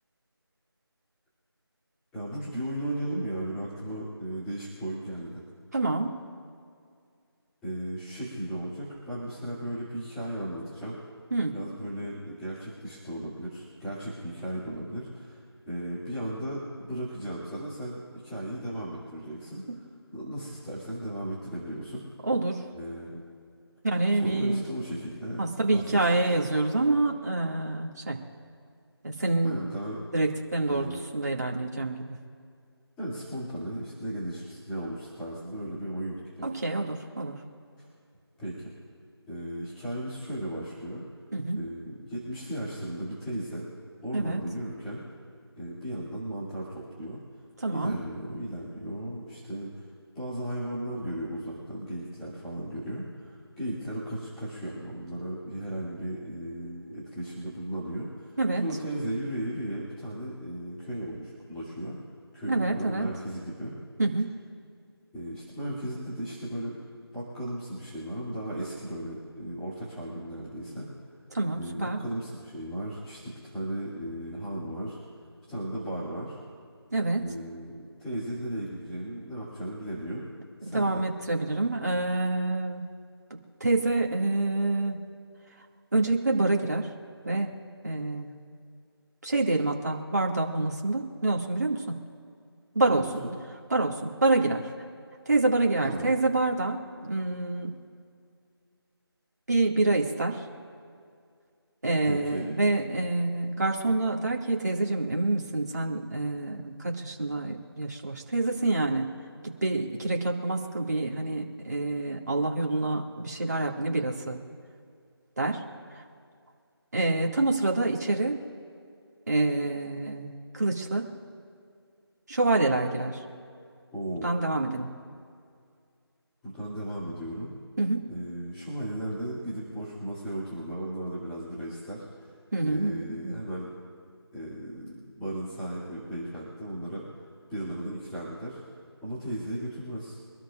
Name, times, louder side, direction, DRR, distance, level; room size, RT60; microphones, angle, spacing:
voice 1, 2.1-5.4 7.6-11.0 11.5-15.4 15.7-19.8 20.1-22.0 22.7-23.2 24.1-25.4 25.7-26.1 29.4-30.0 30.7-31.0 33.0-36.5 37.8-37.9 38.4-38.7 39.3-41.0 41.5-43.7 44.0-45.0 45.6-47.2 47.7-49.8 50.1-62.0 62.3-63.7 65.1-66.7 67.1-70.9 71.5-75.0 75.5-76.3 77.2-80.2 80.6-81.0 92.9-93.3 95.8-96.2 102.0-102.5 123.9-124.3 126.4-127.5 128.1-132.0 132.6-133.7 134.3-137.1 137.5-138.6 139.0-140.2, right 1 dB, 5° left, -13 dB, 2.7 m, -36 dB
voice 2, 5.7-6.2 11.3-11.5 22.2-22.6 23.8-24.6 25.4-28.2 29.0-29.6 30.1-32.2 36.4-37.4 41.3-41.6 44.1-44.4 47.6-48.0 58.4-58.7 62.5-63.1 64.0-64.3 71.3-72.0 76.9-77.3 80.6-82.9 83.6-85.0 85.9-86.9 87.2-87.5 87.8-88.4 89.2-92.0 92.7-93.1 93.7-94.7 95.3-97.8 99.5-100.4 101.8-109.1 109.4-114.4 115.4-115.6 116.9-118.4 119.3-121.1 122.3-123.2 124.2-124.9 127.8-128.1 132.5-133.3, right 2 dB, 40° right, 0 dB, 2.2 m, -27 dB
26.0 x 12.5 x 2.5 m, 2.3 s
figure-of-eight pair, 170°, 14 cm